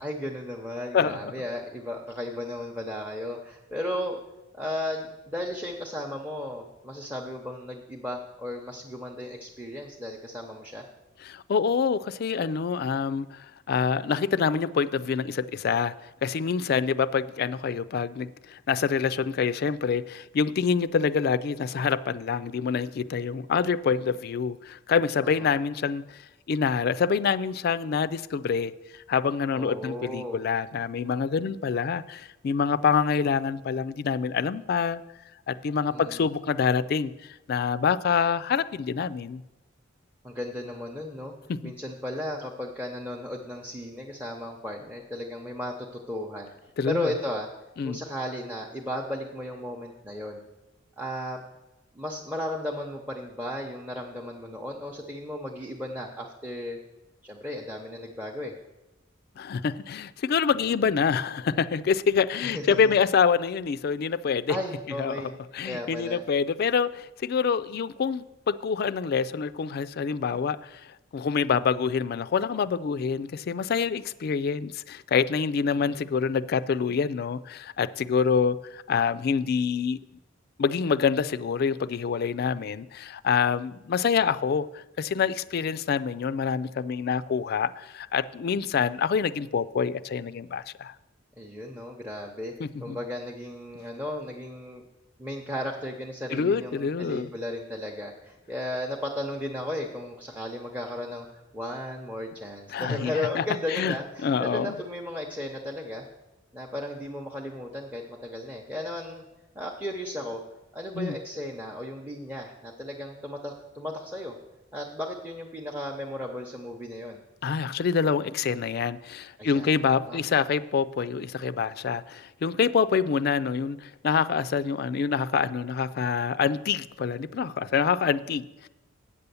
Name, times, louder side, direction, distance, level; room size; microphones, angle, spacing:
voice 1, 0.0-4.2 4.5-10.8 25.4-25.5 29.5-30.4 35.9-36.3 40.2-41.3 41.6-46.5 46.9-47.5 47.8-50.4 51.0-51.4 51.9-56.8 57.2-58.5 62.4-62.9 64.5-65.4 65.6-66.2 75.7-76.0 91.4-94.8 95.2-101.3 101.5-106.1 106.5-109.2 109.5-110.4 110.7-114.4 114.7-117.2 119.4-119.7 120.1-120.2, left 1 dB, 10° right, 0.7 m, -35 dB
voice 2, 11.2-15.9 16.2-26.2 26.5-35.0 35.5-39.4 41.5-41.6 46.8-47.1 47.8-48.0 59.4-64.6 65.0-65.2 65.5-80.0 80.6-90.9 92.6-93.0 96.3-97.3 102.7-104.0 104.2-104.8 110.9-111.2 117.4-128.7, left 6 dB, 50° left, 0.3 m, -26 dB
8.5 x 6.9 x 6.8 m
head